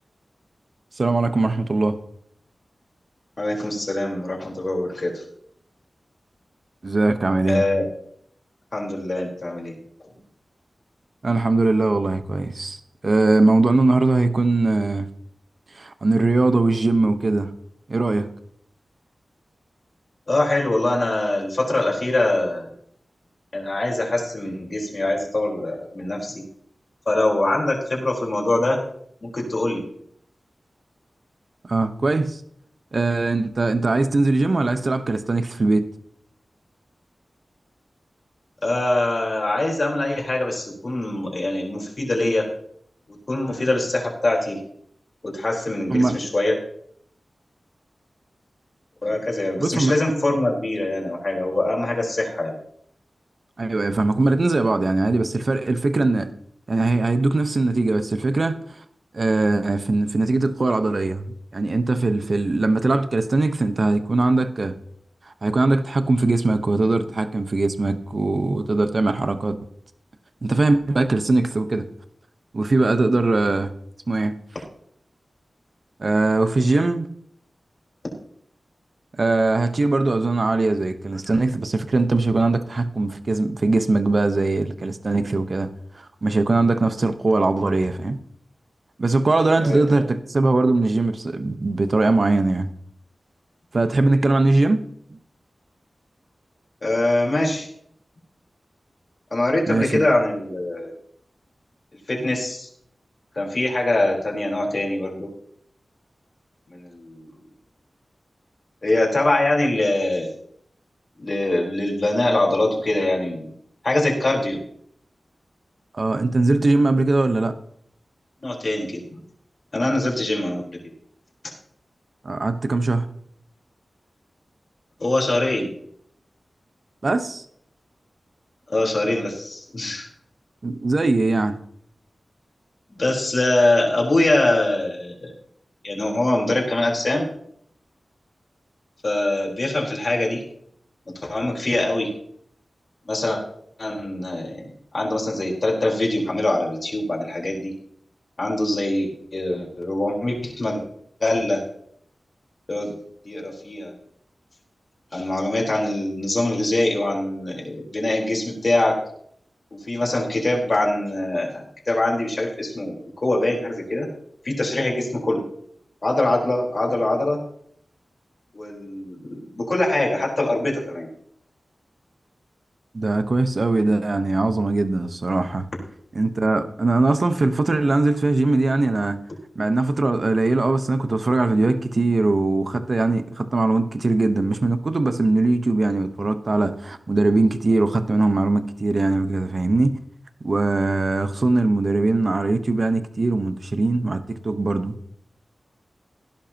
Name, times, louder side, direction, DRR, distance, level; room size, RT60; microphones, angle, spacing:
voice 1, 1.0-2.0 6.8-7.7 11.2-15.1 15.7-17.5 17.9-18.3 31.7-32.4 32.9-35.9 45.9-46.2 49.6-50.0 53.6-56.3 56.7-58.6 59.1-61.2 61.5-64.8 65.4-69.6 70.4-71.9 72.5-73.7 74.1-74.3 76.0-77.1 79.2-85.7 86.2-88.2 89.0-92.7 93.7-94.8 95.1-95.2 99.7-100.0 115.9-117.6 122.2-123.1 127.0-127.4 130.6-131.6 172.9-175.7 176.1-179.2 179.5-190.0 190.4-195.0, right 2 dB, 55° right, 9 dB, 1.1 m, -21 dB
voice 2, 3.4-5.1 7.5-7.8 8.7-9.8 20.3-22.7 23.5-26.4 27.1-28.8 29.2-29.8 38.6-42.5 43.3-44.6 45.2-46.6 49.0-52.5 89.6-89.9 96.8-97.7 99.3-100.9 102.1-102.7 103.3-105.3 106.7-107.3 108.8-110.3 111.2-113.5 113.8-114.6 118.4-119.2 119.7-120.6 125.0-125.7 128.7-130.1 132.9-135.3 135.8-137.3 139.0-140.4 141.1-142.1 143.1-143.4 143.8-144.6 144.9-147.7 148.4-150.8 151.2-151.6 152.7-152.9 153.2-153.9 155.1-159.0 159.9-164.1 164.4-165.4 166.0-167.4 168.5-171.1, left 1 dB, 50° left, -1 dB, 4.3 m, -23 dB
16.0 x 11.5 x 3.0 m, 0.66 s
wide cardioid pair, 60°, 0 cm